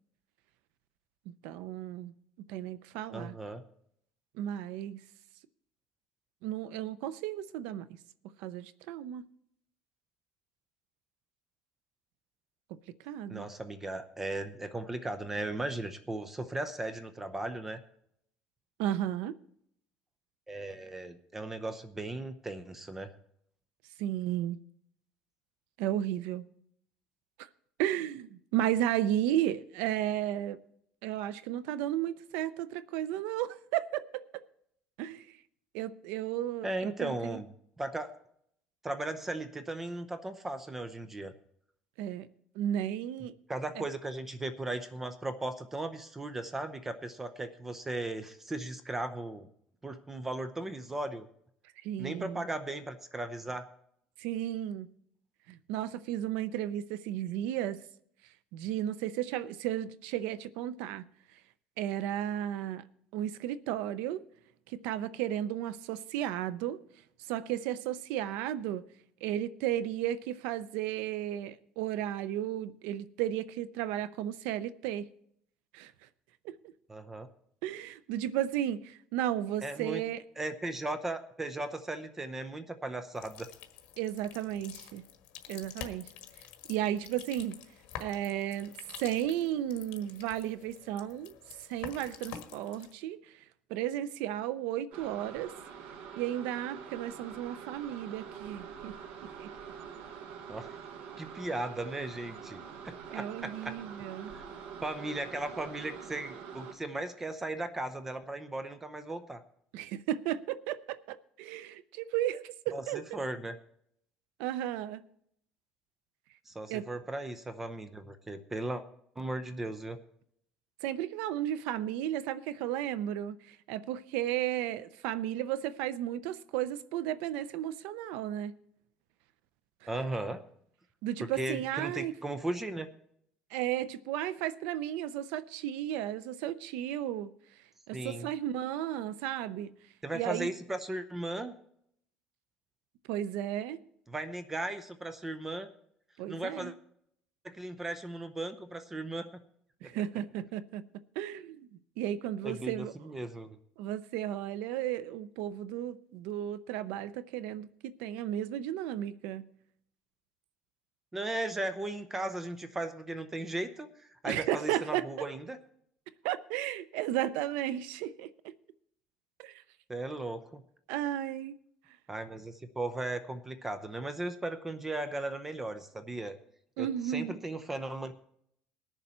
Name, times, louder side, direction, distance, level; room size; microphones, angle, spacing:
voice 1, 1.3-2.1 2.5-3.3 4.3-5.0 6.4-7.9 8.4-9.3 12.7-12.8 13.0-13.5 18.8-19.4 24.0-24.6 25.8-26.4 27.4-27.5 27.8-30.6 31.0-34.3 35.0-35.4 35.7-37.4 42.0-42.3 42.5-43.3 43.8-43.9 51.8-52.4 54.2-54.9 55.5-57.8 58.5-61.0 61.8-62.8 63.1-64.2 64.7-66.8 67.2-68.8 69.2-75.1 75.7-75.9 76.4-76.5 77.6-80.2 84.0-85.0 85.5-86.1 86.7-87.6 88.0-93.4 93.7-95.5 96.2-99.0 99.4-99.5 103.1-104.3 109.7-113.2 114.4-115.0 116.7-116.9 120.8-128.5 131.0-132.1 133.5-137.3 137.9-139.7 140.1-140.5 143.1-143.8 146.2-146.7 149.8-150.8 151.2-151.7 152.0-152.9 153.8-159.5 164.2-165.1 166.2-168.5 169.4-169.6 170.9-171.6 176.8-177.3, right 12 dB, 90° right, 0.6 m, -34 dB
voice 2, 3.1-3.6 13.3-17.8 20.5-23.1 36.6-37.5 37.8-38.1 38.8-41.3 43.5-49.5 49.8-51.3 52.0-53.7 76.9-77.3 79.6-80.0 80.4-83.5 100.5-100.8 101.2-103.8 104.3-104.4 104.8-109.4 112.7-113.6 116.5-118.8 119.2-120.0 129.9-130.4 131.2-132.9 137.9-138.3 140.0-141.5 144.1-145.7 146.3-146.7 147.4-149.4 149.8-149.9 152.4-153.6 161.1-165.6 169.9-170.6 172.1-176.4 176.8-178.2, right 2 dB, 15° right, 0.7 m, -37 dB
sound 1, 83.2-92.9, left 10 dB, 75° left, 1.4 m, -48 dB
sound 2, 94.9-106.7, right 7 dB, 70° right, 1.4 m, -46 dB
20.0 x 6.9 x 4.3 m
cardioid pair, 140°, 2 cm